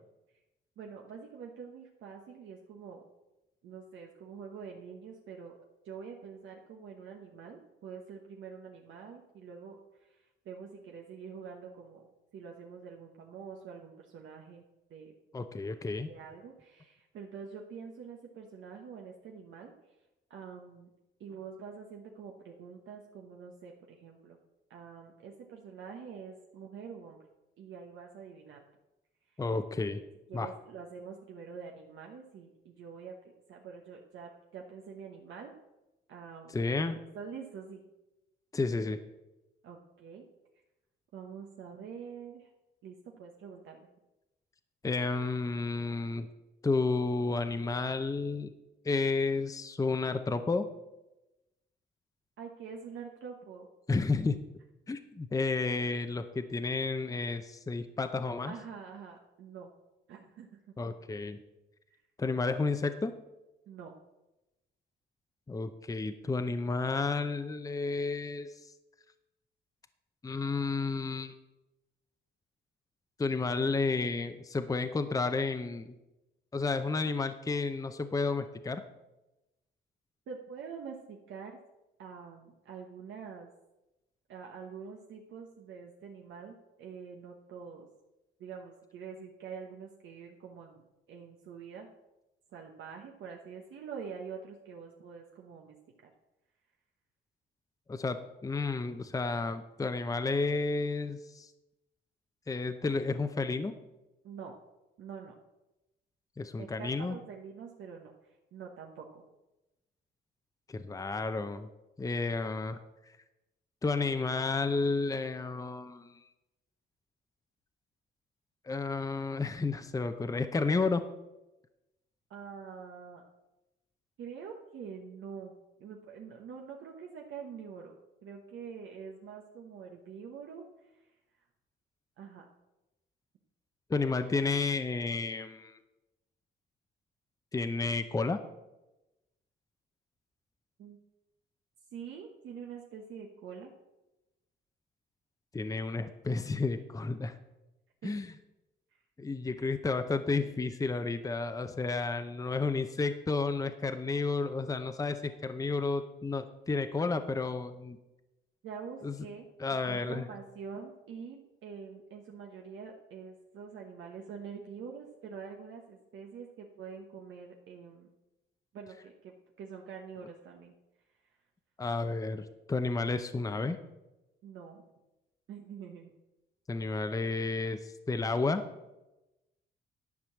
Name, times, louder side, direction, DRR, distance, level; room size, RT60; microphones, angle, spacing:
voice 1, 0.8-3.0 3.6-5.6 5.8-14.6 14.9-15.1 16.1-19.7 20.3-20.9 21.2-24.4 24.7-27.2 27.6-28.6 29.3-29.4 30.3-35.5 36.1-36.6 37.1-37.8 39.6-40.3 41.1-42.5 42.8-43.8 52.4-53.7 58.4-59.7 60.1-60.6 63.7-63.9 80.3-81.6 82.0-83.5 84.3-87.9 88.4-91.9 92.5-95.8 96.0-96.1 104.2-104.5 105.0-105.4 106.6-109.2 122.3-123.2 124.2-125.5 125.8-131.1 132.2-132.5 140.8-141.0 141.9-143.7 148.0-148.1 148.9-149.0 158.6-159.5 159.9-168.1 168.7-169.3 169.6-170.7 171.2-171.4 174.4-174.8 175.5-176.1, right 6 dB, 75° right, 1 dB, 1.1 m, -46 dB
voice 2, 15.3-16.1 29.4-30.0 30.3-30.5 36.5-37.0 38.5-39.0 44.8-46.3 46.6-48.5 48.8-50.7 53.9-54.4 54.9-58.5 60.8-61.4 62.2-63.1 65.5-68.5 70.2-71.3 73.2-76.0 76.5-78.8 97.9-101.5 102.5-103.7 106.4-107.2 110.7-111.7 112.0-112.8 113.8-116.2 118.7-121.0 133.9-135.8 137.5-138.4 145.5-147.4 148.0-148.3 149.2-158.0 159.0-159.1 159.6-160.2 171.8-173.8 176.7-178.6, left 3 dB, 15° left, 8 dB, 0.7 m, -31 dB
11.0 x 4.8 x 7.1 m, 0.98 s
cardioid pair, 90°, 20 cm